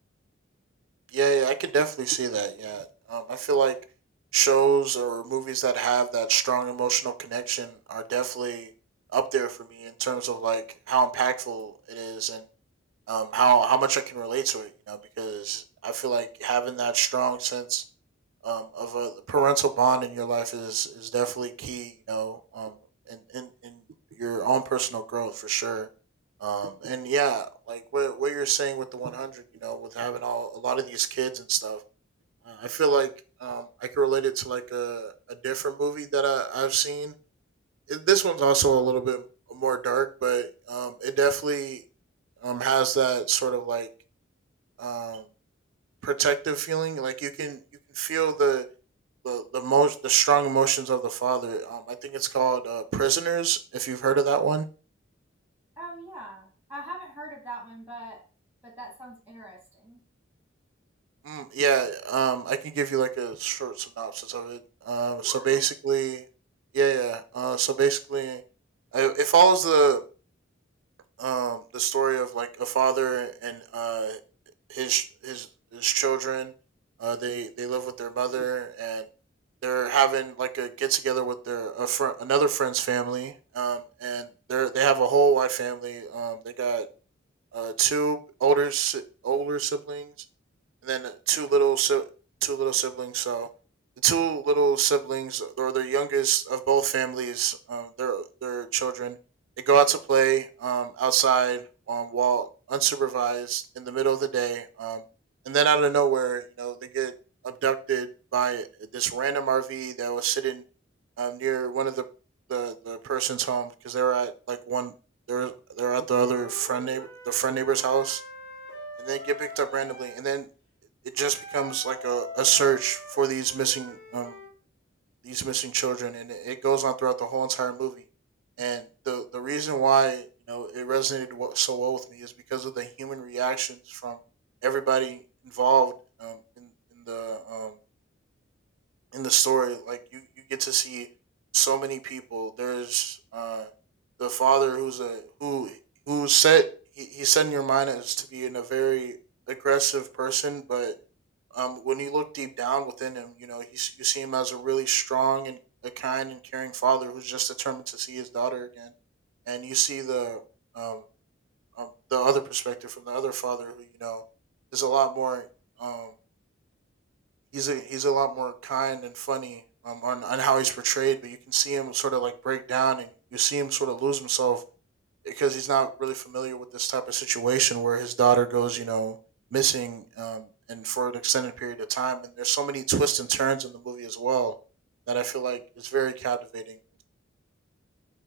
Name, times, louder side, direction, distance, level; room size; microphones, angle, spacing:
voice 1, 1.1-3.7 4.3-8.7 9.1-12.4 13.1-17.8 18.4-22.7 23.1-23.8 24.2-25.9 26.4-31.8 32.5-33.1 33.4-37.1 37.9-39.2 39.5-41.8 42.4-43.9 44.8-45.2 46.0-47.6 48.0-48.6 49.2-54.7 61.2-66.2 66.7-68.4 68.9-70.0 71.2-74.2 74.7-75.5 75.7-76.5 77.0-79.0 79.6-86.9 87.5-90.1 90.8-92.1 92.4-93.5 94.0-99.2 99.7-105.0 105.5-107.1 107.4-108.7 108.9-110.6 111.2-112.0 112.5-114.9 115.3-118.2 119.0-120.5 121.2-124.4 125.2-128.0 128.6-134.2 134.6-135.2 135.5-135.9 136.2-136.7 137.1-137.7 139.1-140.2 140.6-141.1 141.5-143.7 144.2-145.8 146.1-146.7 147.0-149.2 149.5-151.0 151.5-155.6 156.0-158.9 159.5-160.4 160.7-161.0 161.8-164.2 164.7-165.5 165.8-166.1 167.5-174.6 175.3-179.2 179.5-184.5 185.1-187.0, right 7 dB, 85° right, 0.3 m, -26 dB
voice 2, 55.8-58.2 58.6-60.0 65.2-65.6, right 1 dB, 10° right, 1.6 m, -41 dB
Wind instrument woodwind instrument, 116.1-120.2 121.1-124.5, left 2 dB, 70° left, 1.7 m, -43 dB
3.9 x 2.8 x 4.3 m
head